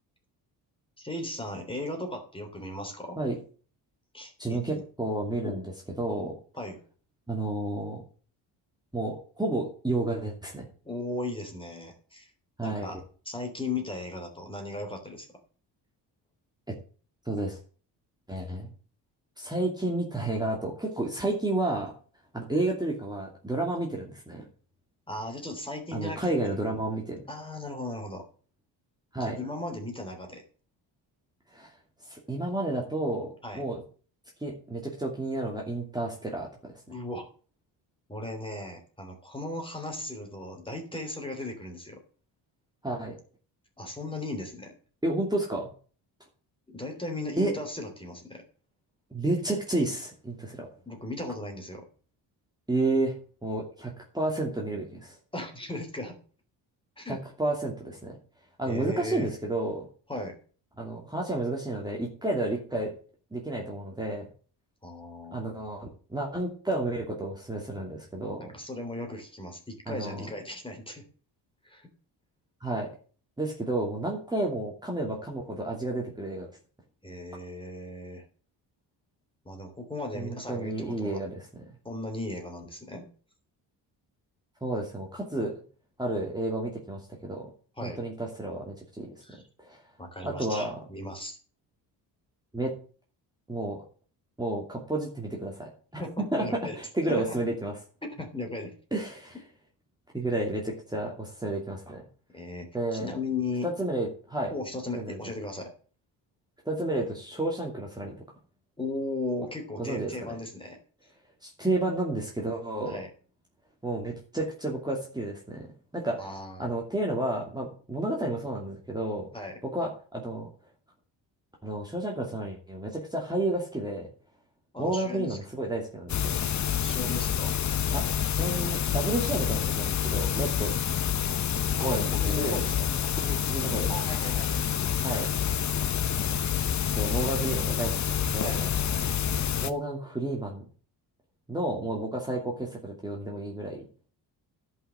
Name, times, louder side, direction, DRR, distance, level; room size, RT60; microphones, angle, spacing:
voice 1, 1.0-3.2 4.1-4.8 5.4-5.6 6.6-6.8 10.8-12.3 12.6-13.0 13.2-15.3 25.1-26.5 27.3-28.2 29.2-30.4 33.4-33.6 36.9-37.2 38.1-42.0 43.8-44.7 46.7-48.4 50.9-51.8 55.3-56.1 57.0-57.2 58.6-59.3 60.1-60.4 64.8-65.7 68.4-71.0 71.6-71.9 77.0-78.2 79.4-81.2 81.8-83.0 87.8-88.0 89.2-89.4 90.0-91.4 96.0-96.8 97.2-97.4 98.0-98.7 102.3-103.7 104.5-105.7 108.8-110.8 112.9-113.1 116.2-116.6 119.3-119.6 124.7-125.4 126.8-127.5 131.8-133.0 133.9-134.8 138.4-139.1, left 2 dB, 10° left, 4 dB, 3.4 m, -37 dB
voice 2, 4.4-5.7 6.0-6.4 7.3-8.0 8.9-10.7 12.6-13.0 16.7-16.8 17.3-17.6 18.3-18.7 19.4-21.9 22.3-24.4 25.9-27.2 29.1-29.4 31.5-31.7 32.1-33.8 34.4-36.7 42.8-43.1 45.0-45.7 47.4-47.5 49.1-50.7 52.7-53.2 53.4-55.2 57.4-58.1 58.6-59.9 60.8-63.0 63.3-64.3 65.3-68.5 69.9-70.3 72.6-72.9 73.4-76.5 80.1-81.3 84.6-85.5 86.0-87.5 87.8-89.1 89.6-89.8 90.2-90.8 92.5-92.7 93.5-93.8 94.4-97.8 98.9-99.4 100.1-102.0 102.7-103.1 103.6-104.5 105.0-105.2 106.6-108.1 109.8-110.3 111.4-113.0 113.8-115.7 115.9-116.3 116.6-119.3 119.6-120.5 121.6-124.1 124.8-126.4 127.9-130.7 131.8-132.6 133.2-133.9 135.0-135.3 136.9-138.5 139.6-140.6 141.5-143.8, right 2 dB, 10° right, -2 dB, 2.7 m, -31 dB
sound 1, 126.1-139.7, left 9 dB, 40° left, 0.8 m, -28 dB
11.0 x 5.7 x 7.7 m, 0.41 s
cardioid pair, 85°, 42 cm